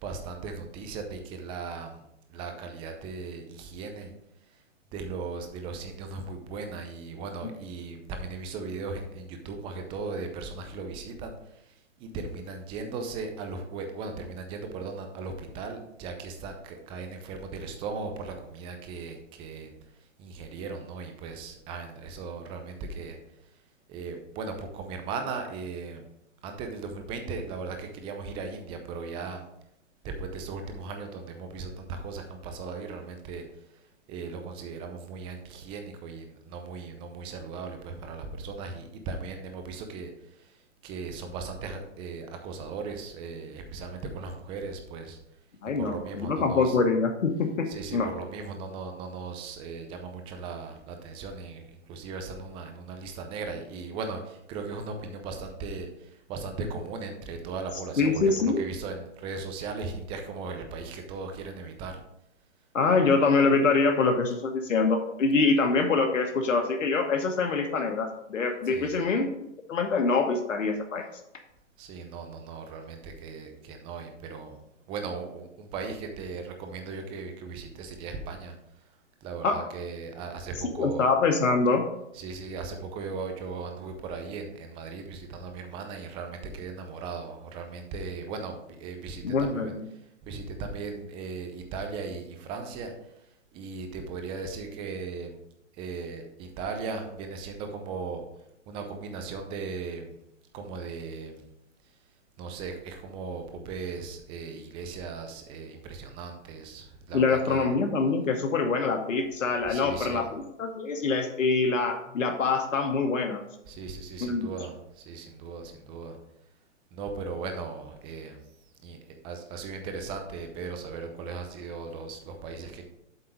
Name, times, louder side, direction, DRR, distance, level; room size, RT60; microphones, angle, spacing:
voice 1, 0.0-2.0 2.3-4.1 4.5-4.6 4.9-19.7 20.2-23.2 23.9-26.0 26.4-29.5 30.0-33.4 34.1-45.2 45.8-46.8 47.7-62.0 68.7-69.0 71.8-74.6 74.9-78.5 79.2-81.1 82.1-89.7 90.2-93.1 93.5-95.3 95.8-98.2 98.7-100.1 100.5-101.4 102.4-107.7 109.7-110.3 113.7-116.2 116.9-118.4 118.8-119.0 119.2-122.8, right 4 dB, 15° right, 5 dB, 0.7 m, -38 dB
voice 2, 45.6-48.1 58.0-58.6 62.7-71.1 79.4-79.6 80.8-81.8 89.2-89.8 107.1-113.4 114.2-114.5, left 4 dB, 85° left, 4 dB, 1.1 m, -25 dB
7.9 x 3.7 x 6.4 m, 0.82 s
hypercardioid pair, 145°, 38 cm